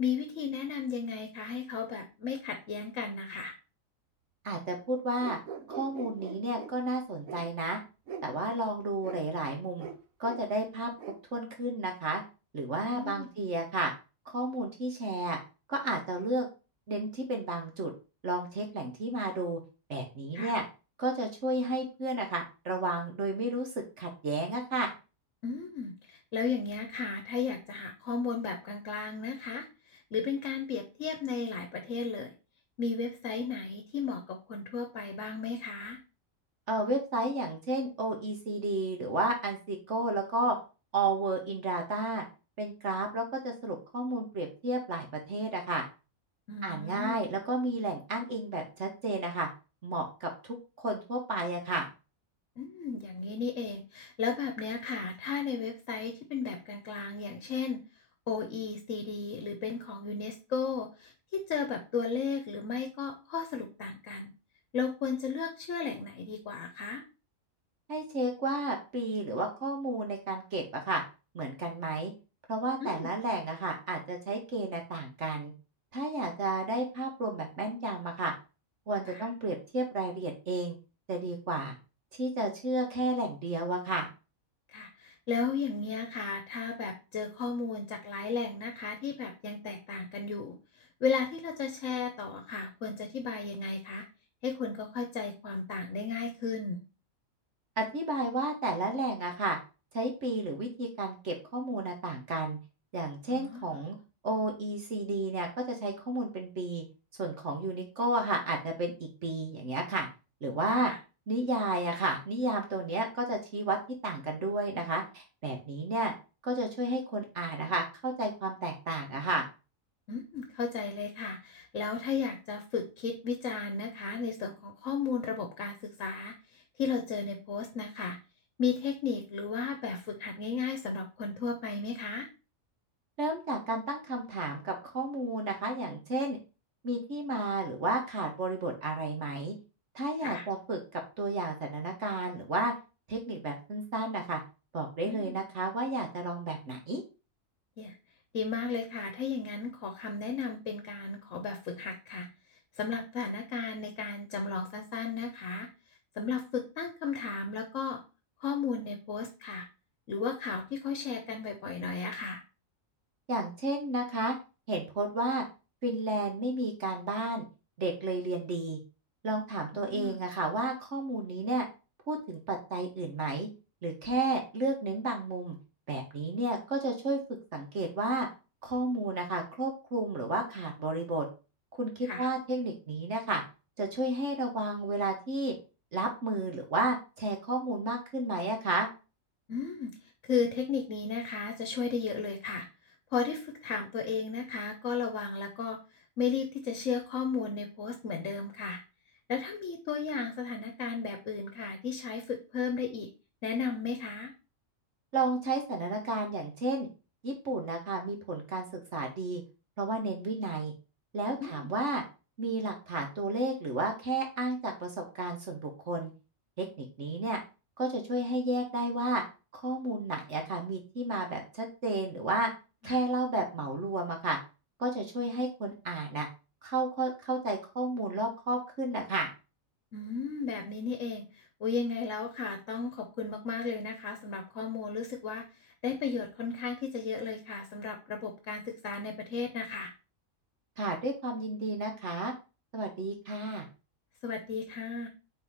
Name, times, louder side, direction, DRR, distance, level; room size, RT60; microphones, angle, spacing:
voice 1, 0.0-3.5 12.8-13.3 20.3-20.5 25.4-32.3 32.8-36.0 46.5-47.2 52.6-64.3 64.7-67.0 72.8-73.1 79.1-79.3 84.7-94.1 94.4-96.8 103.3-103.6 110.7-111.0 120.1-128.2 128.6-132.3 140.2-140.5 145.0-145.4 147.8-148.0 148.3-155.7 156.1-158.0 158.4-159.7 160.1-162.4 169.7-170.2 182.0-182.3 189.5-198.8 199.3-203.1 203.4-204.3 211.4-211.7 222.8-223.0 229.9-239.9 244.2-245.1, left 5 dB, 75° left, 6 dB, 1.2 m, -34 dB
voice 2, 4.4-5.4 5.7-7.8 8.2-9.9 10.2-10.9 11.3-12.2 12.5-13.9 14.3-15.4 15.7-16.5 16.9-17.9 18.2-19.6 19.9-20.6 21.0-23.7 24.0-24.9 36.7-40.6 40.9-42.2 42.6-45.8 46.6-49.5 49.8-51.9 67.9-71.0 71.3-72.1 72.5-75.5 75.9-78.3 78.9-80.7 81.1-81.7 82.2-84.1 97.8-99.6 99.9-102.6 102.9-103.9 104.2-106.8 107.2-110.1 110.4-110.9 111.3-113.8 114.0-116.1 116.4-119.4 133.2-136.4 136.8-139.5 139.9-142.7 143.1-144.4 144.7-147.0 163.3-164.4 164.7-165.4 165.8-167.4 167.8-168.8 169.2-171.6 172.1-173.5 173.8-175.6 175.9-177.2 177.5-178.3 178.6-181.3 181.8-183.4 183.8-185.5 185.9-188.9 205.1-206.9 207.2-209.4 209.8-210.7 211.1-212.0 212.4-216.1 216.6-217.4 217.8-219.2 219.5-222.5 222.8-224.4 224.8-226.3 226.6-229.3 240.8-242.3 242.7-243.7, right 2 dB, 60° right, 4 dB, 1.3 m, -32 dB
sound 1, 5.2-6.7 7.3-7.4 8.1-8.3 9.0-9.2 9.8-10.0 10.2-10.4 11.0-11.2, right 6 dB, 90° right, 1.2 m, -41 dB
4.7 x 4.0 x 5.5 m, 0.32 s
omnidirectional pair, 1.4 m